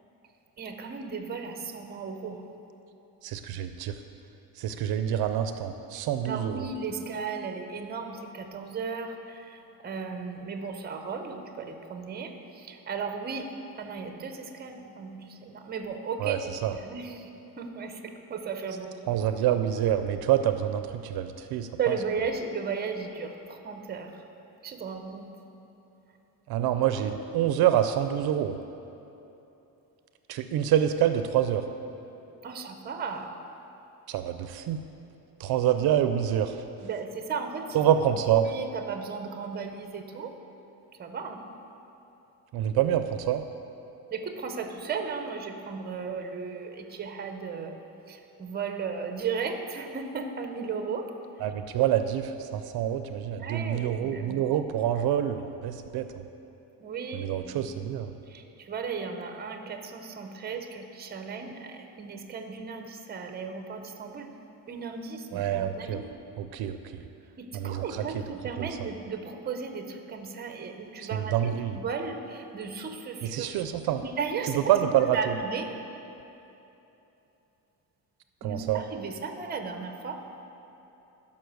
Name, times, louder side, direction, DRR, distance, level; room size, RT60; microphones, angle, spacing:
voice 1, 0.6-2.4 5.9-17.3 17.6-18.9 21.8-24.2 24.6-25.3 32.4-33.3 36.8-37.8 38.4-40.3 41.0-41.4 44.1-47.8 48.1-51.1 53.4-54.4 56.8-57.6 58.3-64.3 64.7-66.1 67.4-73.6 74.0-74.6 74.9-75.7 78.4-80.2, right 5 dB, 25° right, 6 dB, 0.6 m, -35 dB
voice 2, 3.2-4.0 4.6-6.7 16.2-16.8 19.1-21.9 26.5-28.6 30.3-31.6 34.1-34.9 35.4-36.6 37.7-38.5 42.5-43.4 51.4-56.2 57.1-58.1 65.3-66.0 66.4-67.0 67.5-68.0 68.6-68.7 71.0-71.8 73.2-74.0 74.7-75.3 78.4-78.8, right 10 dB, 70° right, 9 dB, 0.5 m, -27 dB
11.5 x 5.5 x 6.5 m, 2.9 s
cardioid pair, 170°, 40 cm